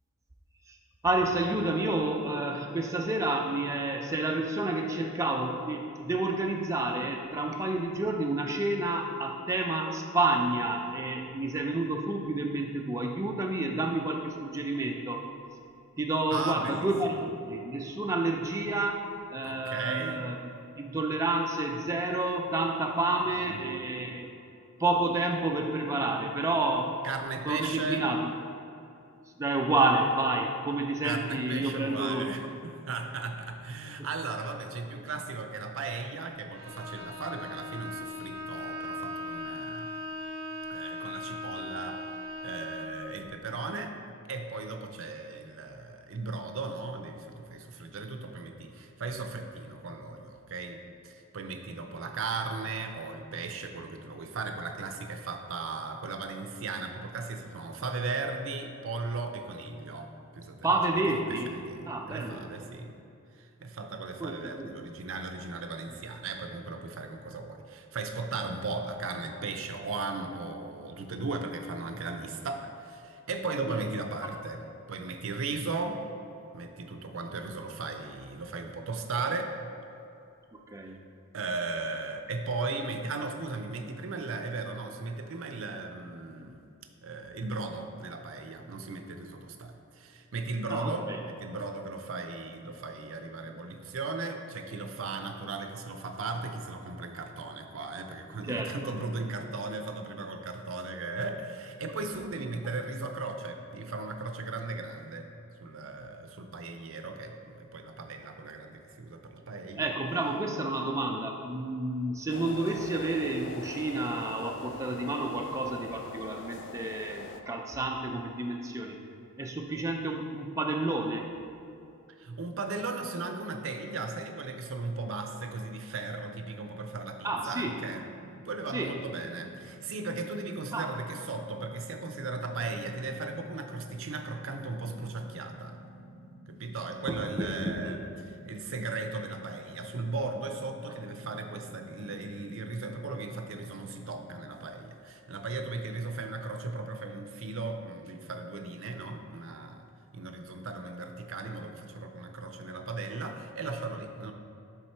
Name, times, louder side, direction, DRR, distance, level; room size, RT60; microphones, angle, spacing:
voice 1, 1.0-15.2 16.0-19.0 19.3-20.5 20.8-24.3 24.8-26.9 27.5-28.3 29.4-32.3 60.6-61.5 61.9-62.4 64.2-64.7 73.7-73.8 80.7-81.0 90.7-91.2 98.5-98.9 109.8-119.0 119.4-121.3 127.2-127.7 128.7-128.9 130.7-130.9 137.1-138.0, right 2 dB, 15° right, 2 dB, 0.4 m, -30 dB
voice 2, 16.3-17.3 19.4-20.3 23.1-23.7 27.0-28.1 31.0-40.0 40.7-42.0 42.4-44.0 44.3-61.0 61.3-63.0 63.4-74.6 74.9-76.0 76.5-79.5 80.8-80.9 81.3-86.6 87.0-105.3 105.6-109.9 122.1-128.0 128.4-135.8 136.5-149.9 150.1-154.3, right 3 dB, 65° right, 6 dB, 0.5 m, -37 dB
Bowed string instrument, 36.5-43.1, left 1 dB, 45° right, 1.1 m, -39 dB
sound 1, 112.3-117.4, left 3 dB, 55° left, 0.4 m, -42 dB
sound 2, 127.4-144.5, right 1 dB, 15° left, 1.0 m, -52 dB
7.2 x 3.8 x 4.5 m, 2.7 s
head